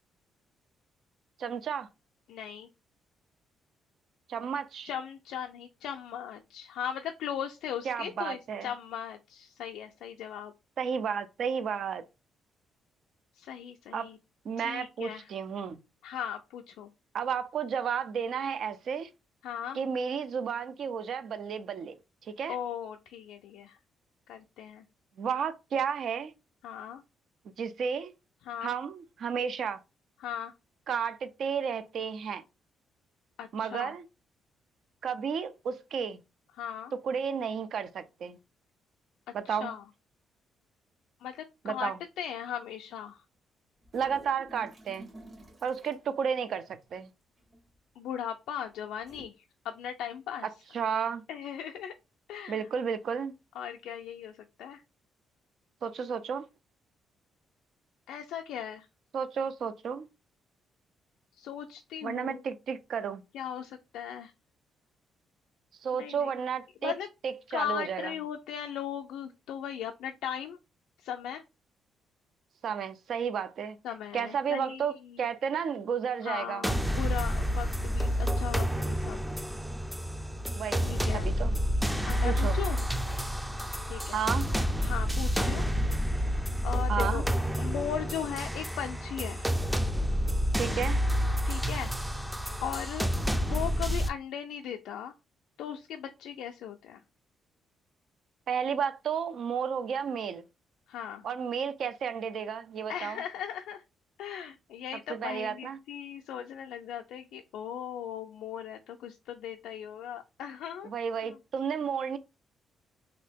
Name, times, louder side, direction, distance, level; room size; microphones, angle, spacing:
voice 1, 1.4-1.9 4.3-4.9 7.9-8.7 10.8-12.0 13.9-14.1 14.4-15.8 17.1-19.1 19.7-22.6 25.2-26.3 27.6-28.1 28.6-29.8 30.9-32.4 33.5-34.0 35.0-36.2 36.9-38.4 39.3-39.7 41.6-42.0 43.9-45.1 45.6-47.1 50.7-51.2 52.5-53.3 55.8-56.5 59.1-60.1 62.0-63.2 65.8-66.9 67.2-68.1 72.6-73.8 74.1-76.6 80.6-81.5 82.2-82.6 84.1-84.5 86.9-87.2 90.6-91.0 98.5-100.4 101.2-103.2 105.1-105.8 110.8-112.2, right 7 dB, 65° right, 0.5 m, -32 dB
voice 2, 2.3-2.7 4.9-10.5 13.3-14.2 14.6-15.3 16.0-16.9 19.4-19.8 22.5-23.8 24.3-24.9 26.6-27.0 28.5-28.7 30.2-30.5 33.4-33.9 36.6-36.9 39.5-39.8 41.2-43.2 48.0-50.5 51.3-51.9 52.3-52.7 53.6-54.8 58.1-58.9 61.3-62.4 63.3-64.3 66.0-66.3 66.8-67.1 67.5-70.6 71.0-71.4 73.8-75.2 76.2-79.2 80.8-81.3 82.1-82.8 83.9-84.2 84.8-85.7 86.6-87.2 87.6-89.5 91.5-91.9 92.6-95.1 95.6-97.0 100.9-101.2 102.9-103.8 104.2-110.9 111.2-111.4, left 9 dB, 85° left, 0.3 m, -38 dB
sound 1, 43.8-46.1 47.4-47.8 49.0-49.3, right 1 dB, 35° right, 1.1 m, -50 dB
sound 2, 76.6-94.1, equal, 5° right, 0.4 m, -29 dB
2.8 x 2.6 x 3.4 m
cardioid pair, 90°, 0 cm